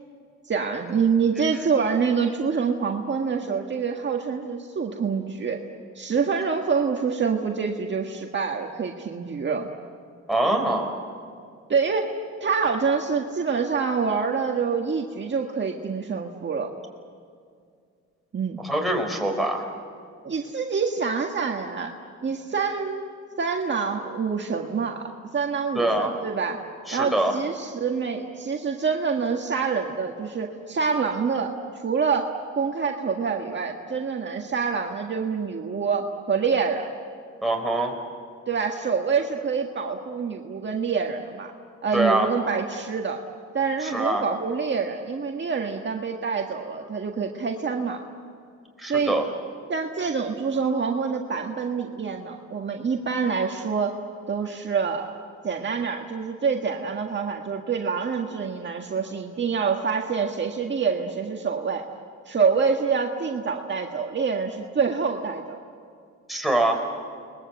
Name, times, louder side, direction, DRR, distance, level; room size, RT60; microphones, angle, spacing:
voice 1, 0.4-5.6 5.9-9.7 11.7-12.1 12.4-16.7 18.3-18.6 20.2-21.9 22.2-23.0 23.4-26.6 26.9-36.9 38.5-41.5 41.8-43.2 43.5-48.0 48.9-49.2 49.7-53.9 54.3-55.2 55.4-61.8 62.2-65.6, right 5 dB, 40° right, 2 dB, 1.7 m, -26 dB
voice 2, 10.3-11.0 18.6-19.7 25.7-26.1 26.9-27.3 37.4-37.9 41.9-42.3 43.8-44.2 48.8-49.2 66.3-66.8, right 1 dB, ahead, 1 dB, 4.7 m, -24 dB
29.5 x 21.5 x 8.2 m, 2.2 s
cardioid pair, 90°, 30 cm